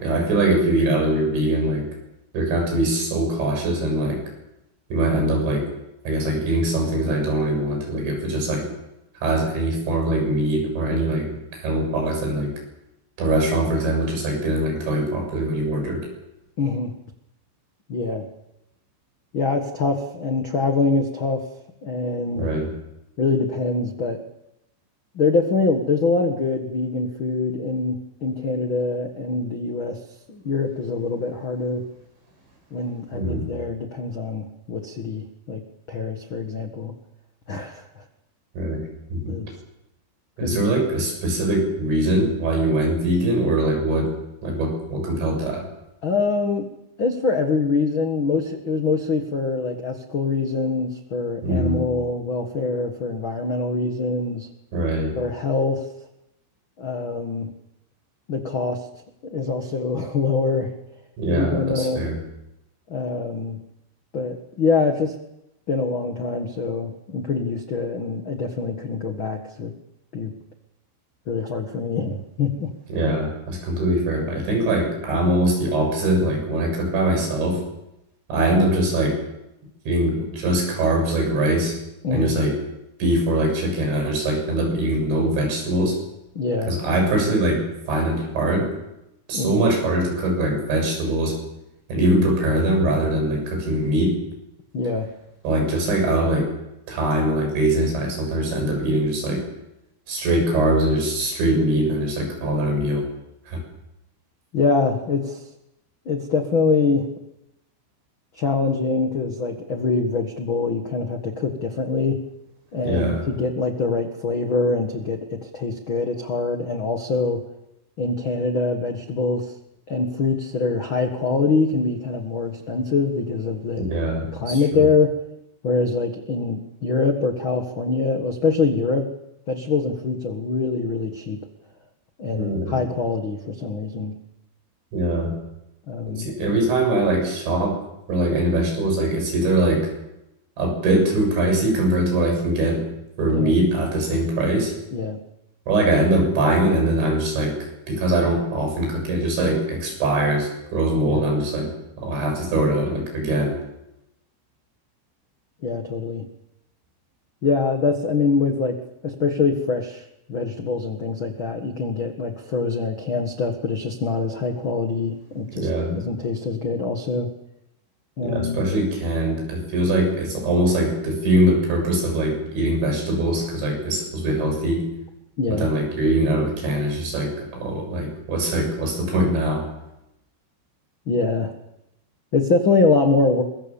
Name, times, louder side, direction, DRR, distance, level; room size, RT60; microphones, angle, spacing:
voice 1, 0.0-1.8 2.3-4.2 4.9-5.7 6.1-8.7 9.2-12.5 13.2-16.1 22.4-22.7 33.1-33.4 38.6-38.8 39.1-39.4 40.4-44.1 44.4-45.7 51.4-51.8 54.7-55.1 61.2-62.2 72.9-77.6 78.3-79.2 79.9-81.8 82.1-82.6 83.0-86.0 86.7-88.7 89.3-91.4 91.9-94.1 95.4-96.5 96.9-99.5 100.1-103.1 103.5-103.6 112.8-113.2 123.8-124.6 132.4-132.8 134.9-135.3 136.1-137.8 138.1-139.9 140.6-142.9 143.2-144.7 145.7-153.5 165.5-166.0 168.2-174.8 175.5-179.7, right 1 dB, 90° right, 3 dB, 9.4 m, -22 dB
voice 2, 16.6-16.9 17.9-18.2 19.3-21.4 21.8-22.5 23.2-24.2 25.1-30.0 30.3-31.8 32.7-35.6 35.9-36.9 37.5-38.0 39.3-39.5 40.4-40.7 46.0-46.7 47.0-54.5 55.1-55.8 56.8-57.5 58.3-58.9 59.2-60.7 61.3-62.1 62.9-63.6 64.1-65.1 65.7-69.7 70.1-70.3 71.3-72.7 82.0-82.3 86.3-86.7 89.3-89.6 94.7-95.1 104.5-105.4 106.0-107.1 108.3-112.2 112.7-117.4 118.0-119.5 119.9-123.9 124.3-125.1 125.6-129.1 129.5-131.4 132.2-134.1 135.9-136.3 143.2-143.5 144.9-145.2 151.1-151.3 155.6-156.2 157.4-158.8 159.0-160.0 160.3-167.3 168.2-168.6 175.4-175.7 181.1-181.5 182.3-183.4, left 4 dB, 70° left, 5 dB, 1.2 m, -24 dB
23.5 x 22.5 x 7.1 m, 0.88 s
omnidirectional pair, 5.1 m